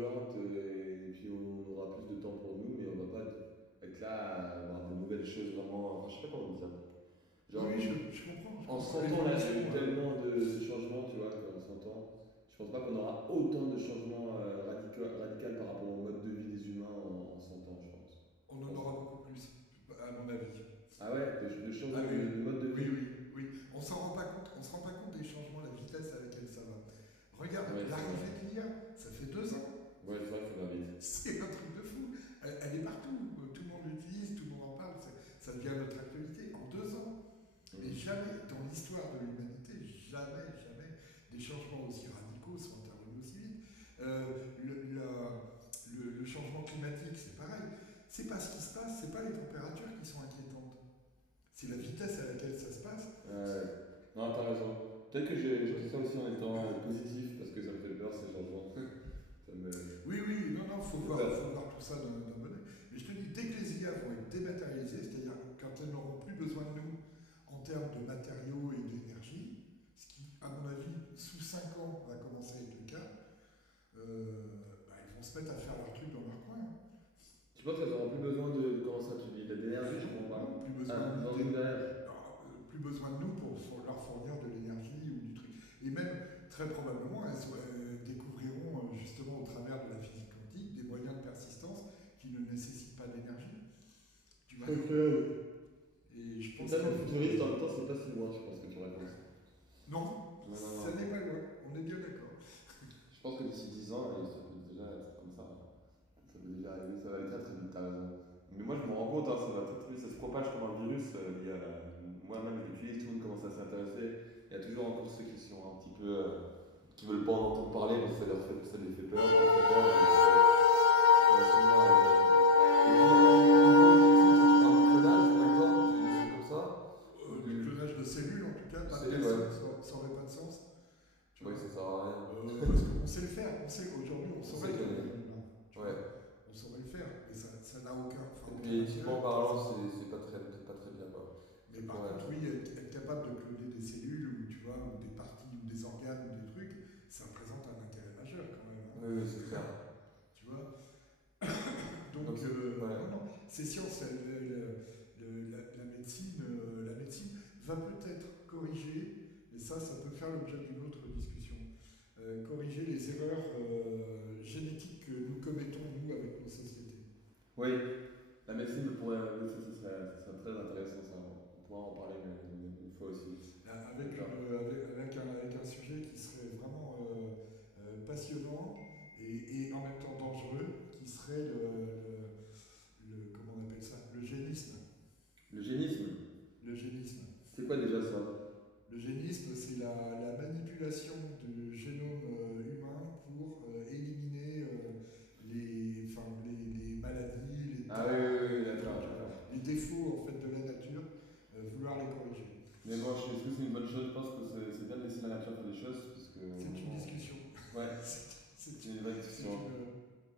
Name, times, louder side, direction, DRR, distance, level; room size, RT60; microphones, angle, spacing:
voice 1, 0.0-3.4 3.8-6.7 7.5-7.9 8.7-12.1 12.6-18.0 18.7-18.8 21.0-22.9 27.6-28.2 30.0-30.9 37.7-37.9 51.7-51.8 53.2-53.7 54.1-54.8 55.1-59.2 59.5-59.9 61.0-61.3 63.4-63.5 77.5-80.4 80.9-81.8 94.6-95.3 96.6-99.1 99.7-99.9 100.5-100.9 103.2-105.6 106.3-108.1 108.5-114.1 114.5-116.4 116.8-126.7 127.0-127.7 128.8-129.4 131.4-132.9 134.5-135.1 135.8-136.0 138.5-141.3 141.8-142.2 148.9-149.7 152.2-152.5 152.8-153.0 161.1-161.2 167.6-167.8 168.5-171.4 171.7-173.4 174.0-174.3 178.8-179.6 185.5-186.1 187.5-188.3 197.9-199.4 202.8-207.1 207.7-208.0 208.8-209.6, equal, 20° right, -2 dB, 0.9 m, -39 dB
voice 2, 7.5-9.9 10.4-10.5 18.5-19.5 19.9-20.6 21.9-22.3 22.7-27.0 27.3-28.7 29.0-29.7 31.0-37.1 37.8-45.4 45.8-50.7 51.6-53.1 53.5-53.6 55.7-55.8 56.5-56.7 59.9-66.9 67.5-69.5 70.1-73.1 73.9-76.7 77.2-77.3 79.8-81.7 82.0-93.6 94.5-94.7 96.1-97.5 99.0-99.1 99.9-100.1 100.5-102.8 108.8-108.9 127.1-130.6 131.4-131.6 132.3-135.4 135.7-135.9 136.5-139.2 141.7-146.7 147.1-149.0 149.4-149.6 150.4-150.6 151.4-153.2 153.5-159.1 159.5-167.0 173.6-177.3 177.7-178.7 179.2-180.7 181.0-184.8 186.6-187.3 188.9-199.2 199.5-201.0 201.5-202.5 202.8-203.1 206.6-207.8 208.0-209.8, left 1 dB, 80° left, 1 dB, 0.9 m, -43 dB
sound 1, 119.2-126.2, left 2 dB, 55° left, 0.4 m, -23 dB
7.5 x 2.6 x 4.9 m, 1.3 s
head